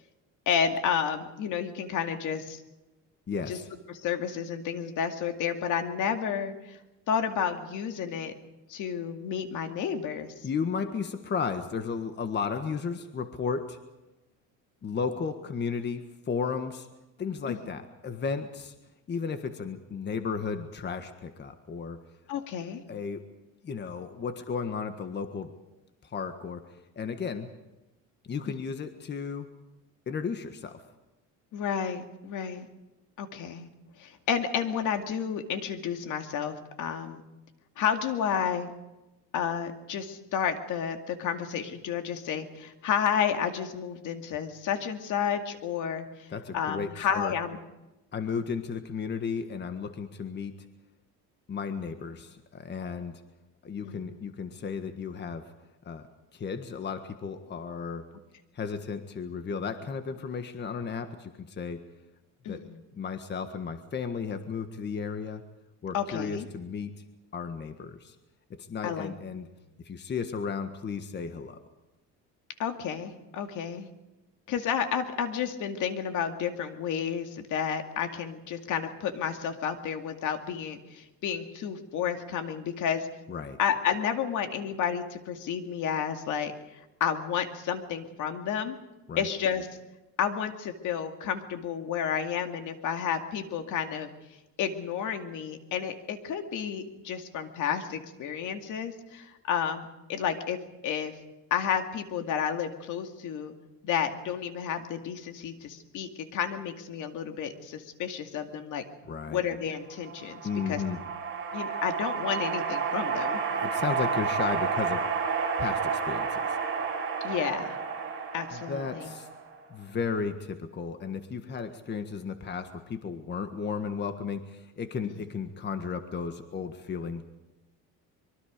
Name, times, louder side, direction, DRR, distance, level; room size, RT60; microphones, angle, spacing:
voice 1, 0.5-2.6 3.5-3.6 4.0-6.8 7.1-8.3 8.7-10.3 17.5-17.6 22.3-22.8 28.5-28.6 31.5-32.7 33.2-33.7 34.0-37.2 37.8-38.7 39.3-46.3 46.5-47.6 53.8-54.0 62.4-62.8 65.9-66.5 68.8-69.1 72.6-73.9 74.5-83.1 83.6-86.5 87.0-88.8 89.2-89.7 90.2-94.1 94.6-101.2 101.5-103.5 103.8-108.8 109.3-110.4 110.7-110.8 111.5-113.4 117.2-117.8 118.3-119.1 125.0-125.2, left 8 dB, 65° left, 6 dB, 2.3 m, -31 dB
voice 2, 3.3-3.7 10.4-13.8 14.8-16.9 17.2-18.7 19.1-22.0 22.9-23.2 23.6-25.5 26.0-27.5 28.2-29.5 30.1-30.8 46.3-47.3 48.1-50.5 51.5-53.2 53.6-55.5 55.8-56.0 56.3-58.1 58.5-61.8 62.5-62.6 62.9-65.4 65.8-67.0 67.3-68.1 68.5-69.5 69.8-71.6 83.3-83.6 89.1-89.3 109.0-109.4 110.4-111.0 113.5-115.1 115.6-116.6 118.5-119.3 119.7-127.2, left 5 dB, 35° left, 8 dB, 1.6 m, -34 dB
sound 1, 110.0-119.6, right 6 dB, 40° right, 8.0 m, -31 dB
25.0 x 23.0 x 5.1 m, 1.0 s
cardioid pair, 130°, 33 cm